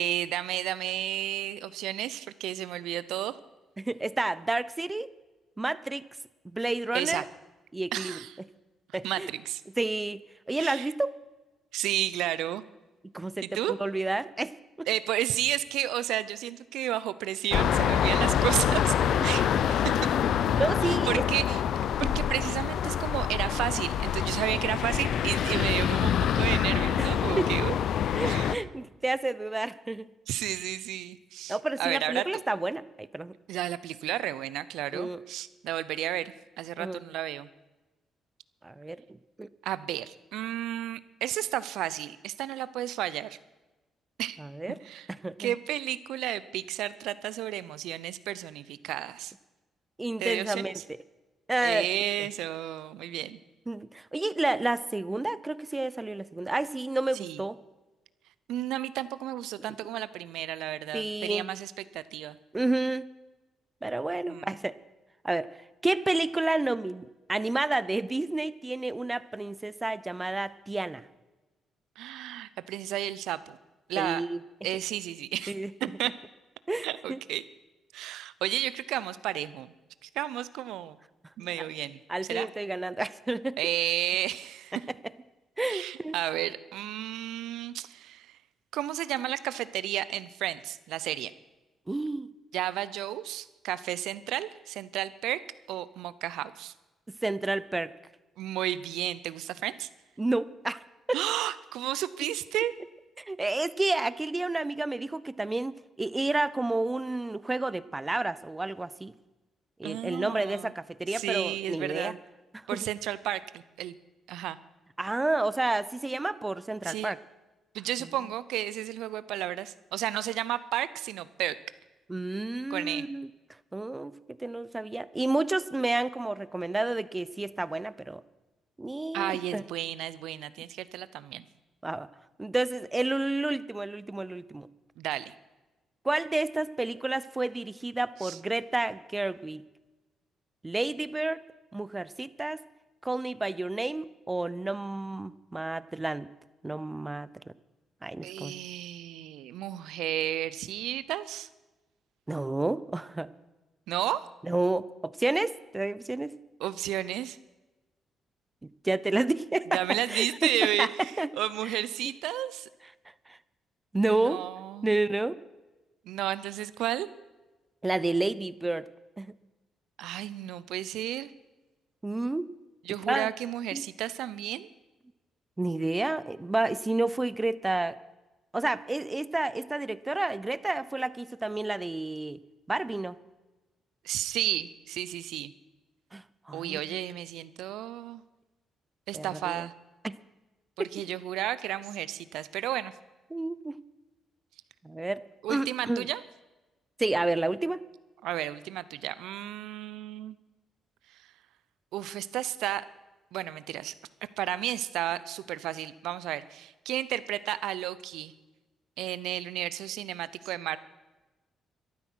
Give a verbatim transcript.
Eh, dame, dame opciones porque se me olvidó todo. Está Dark City, Matrix, Blade Runner Esa. y Equilibrio. Matrix. Sí. Oye, ¿la has visto? Sí, claro. ¿Y cómo se ¿Y te tú? pudo olvidar? Eh, pues sí, es que, o sea, yo siento que bajo presión se me olvidan las cosas. No, sí. Porque, porque precisamente es como, era fácil. Entonces yo sabía que era fácil y, y me dio como un poco de nervios, ¿no? Como que, uh. Te hace dudar. Sí, sí, sí. No, pero sí, a la ver, película está buena. Ay, perdón. Ya, la película re buena, claro. Mm. La volvería a ver. Hace rato mm. no la veo. A ver. A ver. Mmm, esta está fácil. Esta no la puedes fallar. A ver. ¿Qué película de Pixar trata sobre emociones personificadas? Intensamente. Eso, muy bien. Oye, la, la segunda, creo que sí ya salió la segunda. Ay, sí, no me sí. gustó. A mí tampoco me gustó tanto como la primera, la verdad. Sí. Tenía más expectativa. Uh-huh. Pero bueno, mm. a ver. ¿Qué película nomin- animada de Disney tiene una princesa llamada Tiana? La princesa y el sapo. La... Sí. Eh, sí, sí, sí. sí. Ok. Oye, yo creo que vamos parejo. Yo creo que vamos como medio bien. Al fin estoy ganando. eh... A ver. Mmm... ¿Cómo se llama la cafetería en Friends, la serie? ¿Java Joe's, Café Central, Central Perk o Mocha House? Central Perk. Muy bien. ¿Te gusta Friends? No. ¿Cómo supiste? Es que aquel día una amiga me dijo que también era como un juego de palabras o algo así. El, mm, el nombre de esa cafetería, sí, pero es verdad. Idea. Por Central Park. El, el, ajá. Ah, o sea, sí se llama por Central sí. Park. Yo supongo que ese es el juego de palabras. O sea, no se llama Park, sino Perk. Mm. Con E. Oh, fíjate, no sabía. Y muchos me han como recomendado de que sí está buena, pero... Ni... Ay, es buena, es buena. Tienes que vértela también. Ah, entonces, el, el último, el último, el último. Dale. ¿Cuál de estas películas fue dirigida por Greta Gerwig? ¿Lady Bird, Mujercitas, Call Me By Your Name o Nomadland? Nomadland. Ay, no sé cómo. Eh, ¿Mujercitas? No. ¿No? No. ¿Opciones? ¿Te doy opciones? ¿Opciones? Ya te las dije. Ya me las diste, bebé. ¿O Mujercitas? No. No, no, no. No, entonces, ¿cuál? La de Lady Bird. Ay, no puede ser. ¿Mm? Yo juraba ah. que Mujercitas también. Ni idea. Va, si no fue Greta. O sea, esta, esta directora, Greta, fue la que hizo también la de Barbie, ¿no? Sí, sí, sí, sí. Uy, oye, me siento estafada. Porque yo juraba que eran Mujercitas, pero bueno. A ver. ¿Última tuya? Sí, a ver, la última. A ver, última tuya. Mm. Uf, esta está... Bueno, mentiras. Para mí está súper fácil. Vamos a ver. ¿Quién interpreta a Loki en el universo cinemático de Marvel?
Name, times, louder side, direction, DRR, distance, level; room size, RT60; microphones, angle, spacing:
voice 1, 0.0-3.4 6.9-7.2 7.9-8.4 9.0-9.6 10.6-10.9 11.7-12.6 13.4-13.7 14.9-18.9 19.2-20.0 20.8-21.6 22.0-27.8 28.2-28.5 30.3-32.3 33.5-37.5 39.6-43.4 44.2-44.4 44.8-45.1 45.4-49.3 50.2-50.8 51.6-53.4 57.1-57.4 58.5-62.4 64.3-64.5 72.0-73.6 73.9-74.2 74.6-75.5 75.8-76.1 76.8-77.4 77.9-79.7 80.0-81.0 81.4-82.0 82.3-82.5 83.6-84.8 85.7-88.3 88.7-91.3 92.5-95.4 95.7-96.7 98.4-99.9 101.1-102.7 109.8-110.7 111.1-112.2 112.7-114.0 114.3-114.6 116.8-117.1 117.7-121.6 122.7-123.0 129.1-131.4 135.0-135.3 138.2-138.4 148.2-151.5 153.9-154.3 156.6-157.4 159.7-162.7 164.1-164.9 166.1-167.1 170.0-171.3 172.8-174.7 184.0-185.5 186.5-188.2 189.1-189.7 190.8-192.9 195.4-196.2 198.2-200.3 201.9-202.8 203.3-203.9 204.4-208.3 209.0-210.8, right 13 dB, 85° right, 17 dB, 0.6 m, -32 dB
voice 2, 3.8-5.1 5.6-6.1 6.4-7.2 7.7-8.2 8.9-9.3 9.8-10.2 10.5-11.2 13.1-14.5 14.8-14.9 19.2-19.3 20.6-21.2 22.0-22.1 27.0-27.5 28.1-30.1 31.5-33.3 34.9-35.2 36.8-37.0 38.6-39.0 39.4-39.5 44.4-44.8 45.2-45.5 50.0-50.7 51.5-51.9 53.7-57.6 60.9-61.5 62.5-63.1 63.8-64.8 65.2-65.5 65.8-71.0 74.0-74.4 75.5-75.7 76.7-77.2 82.1-83.6 85.6-86.2 91.9-92.3 97.2-97.9 100.2-100.8 101.1-101.2 103.2-109.1 109.8-112.1 112.7-112.9 115.0-117.2 122.1-123.3 123.7-124.1 124.4-128.2 128.8-129.6 131.8-132.1 132.4-134.7 136.0-139.6 140.6-141.4 141.7-142.6 143.0-146.3 146.6-147.5 148.0-148.5 152.3-153.3 154.4-156.3 158.8-160.5 160.8-161.3 161.6-161.7 163.3-163.4 163.9-164.4 164.8-165.4 167.8-168.8 169.2-169.3 172.0-172.5 173.1-173.3 173.7-173.8 175.6-178.0 178.5-182.4 182.7-183.2 186.1-187.0 189.1-189.6 190.0-190.2 190.8-190.9 193.3-193.7 194.8-195.2 195.5-196.1 197.0-197.8, right 2 dB, 20° right, 18 dB, 0.6 m, -30 dB
sound 1, 17.5-28.6, left 9 dB, 70° left, 0.6 m, -26 dB
13.5 x 12.0 x 6.2 m, 1.1 s
cardioid pair, 90°, 0 cm